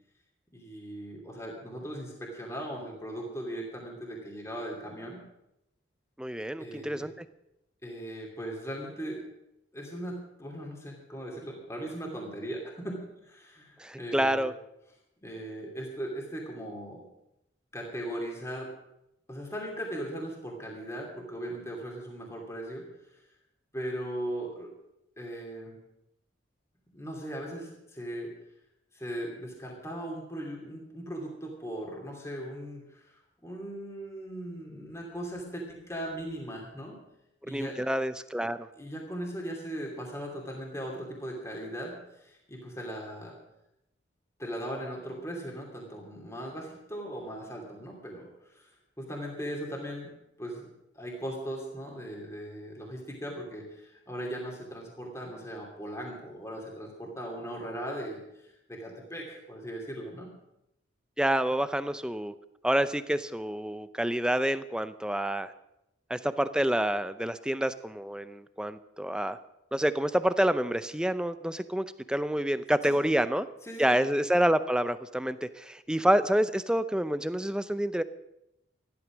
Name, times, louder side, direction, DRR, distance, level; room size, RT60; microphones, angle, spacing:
voice 1, 0.5-5.2 6.6-7.1 7.8-9.2 9.7-14.5 15.2-17.0 17.7-18.7 19.3-22.8 23.7-24.7 25.2-25.8 26.9-28.3 28.9-33.1 33.4-37.0 37.4-37.8 38.8-43.3 44.4-48.7 49.0-50.1 50.4-60.3 72.8-73.0 73.6-74.0, right 1 dB, 15° left, -1 dB, 2.7 m, -38 dB
voice 2, 6.2-7.3 13.8-14.5 37.5-38.7 61.2-62.3 62.6-65.5 66.1-69.4 69.7-73.5 73.8-78.0, right 1 dB, 5° right, 13 dB, 0.5 m, -28 dB
14.5 x 12.0 x 6.2 m, 0.86 s
head